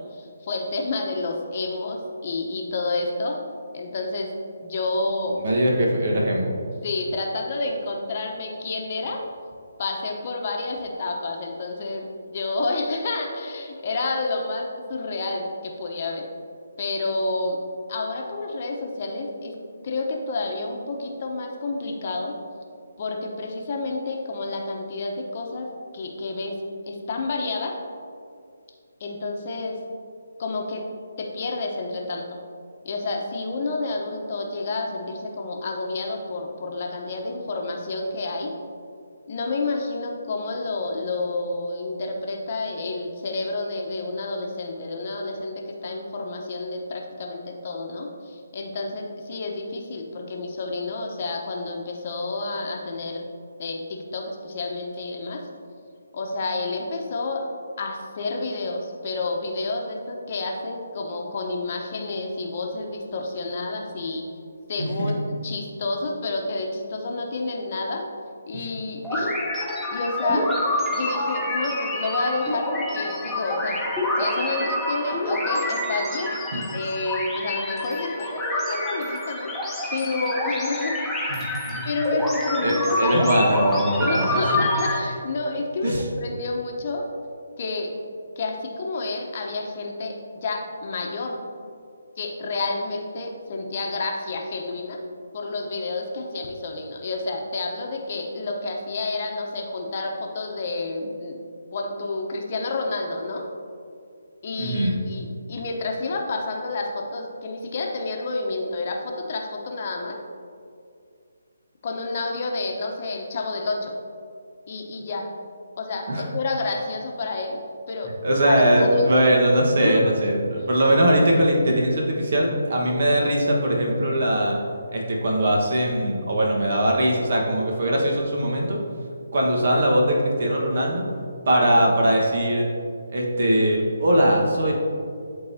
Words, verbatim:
fue el tema de los emos y, y todo esto. Entonces yo... Me digas que eras emo. Sí, tratando de encontrarme quién era, pasé por varias etapas. Entonces yo era lo más surreal que podía haber. Pero ahora con las redes sociales es creo que todavía un poquito más complicado, porque precisamente como la cantidad de cosas que, que ves es tan variada, entonces como que te pierdes entre tanto. Y o sea, si uno de adulto llega a sentirse como agobiado por, por la cantidad de información que hay, no me imagino cómo lo, lo interpreta el cerebro de, de un adolescente, de un adolescente que está en formación de prácticamente todo, ¿no? Entonces sí, es difícil, porque mi sobrino, o sea, cuando empezó a, a tener eh, TikTok especialmente y demás, o sea, él empezó a hacer videos, pero videos de estos que haces como con imágenes y voces distorsionadas y según chistosos, pero que de chistoso no tienen nada. Y, y o sea, yo dije, no, pues lo voy a dejar porque, digo, o sea, si eso me entretiene, ok, está bien, eh, pues a lo mejor se pero, pero me sorprendió, no, es que me sorprendió mucho que, que así como él, había gente ya mayor que realmente sentía gracia genuina por los videos que hacía mi sobrino. Y o sea, te hablo de que lo que hacía era, no sé, juntar fotos de con tu Cristiano Ronaldo, ¿no? Y, y, y mientras iba pasando las fotos, que ni siquiera tenían movimiento, era foto tras foto nada más, con un audio de, no sé, el Chavo del Ocho, y, y ya. O sea, eso era gracioso para él, pero... O sea, bueno, no sé, no sé. Por lo menos ahorita con la inteligencia artificial, a mí me da risa, por ejemplo, la... Este, cuando hacen, o bueno, me daba risa, o sea, como que fue gracioso en su momento, cuando usaban la voz de Cristiano Ronaldo para, para decir, este, hola, soy,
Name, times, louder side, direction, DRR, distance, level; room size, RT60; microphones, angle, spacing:
voice 1, 0.0-3.4 3.7-4.3 4.6-5.4 6.8-9.2 9.8-16.3 16.8-17.6 17.9-19.5 19.8-22.4 23.0-26.6 26.8-27.8 29.0-29.8 30.4-30.8 31.2-32.4 32.8-38.6 39.3-53.3 53.6-55.4 56.1-57.4 57.8-64.3 64.7-68.1 68.5-69.3 69.9-70.5 70.9-73.9 74.2-76.4 76.7-79.5 79.9-81.0 81.8-83.2 84.0-87.1 87.6-87.9 88.4-91.4 92.2-95.0 95.3-101.4 101.7-103.5 104.4-110.2 111.8-113.9 114.7-115.3 115.8-117.6 117.9-118.1 118.5-118.6 119.0-119.2 119.8-120.1, left 3 dB, 45° left, 1 dB, 0.9 m, -29 dB
voice 2, 5.4-6.5 64.8-65.1 76.5-76.7 81.3-81.8 82.6-84.6 85.8-86.0 104.6-105.0 116.1-116.2 118.2-124.5 124.9-128.8 129.3-131.1 131.5-132.7 133.1-134.7, equal, 60° right, -1 dB, 1.4 m, -21 dB
sound 1, 69.0-85.0, left 1 dB, ahead, 0.7 m, -27 dB
11.5 x 3.9 x 2.8 m, 2.3 s
figure-of-eight pair, 150°, 0 cm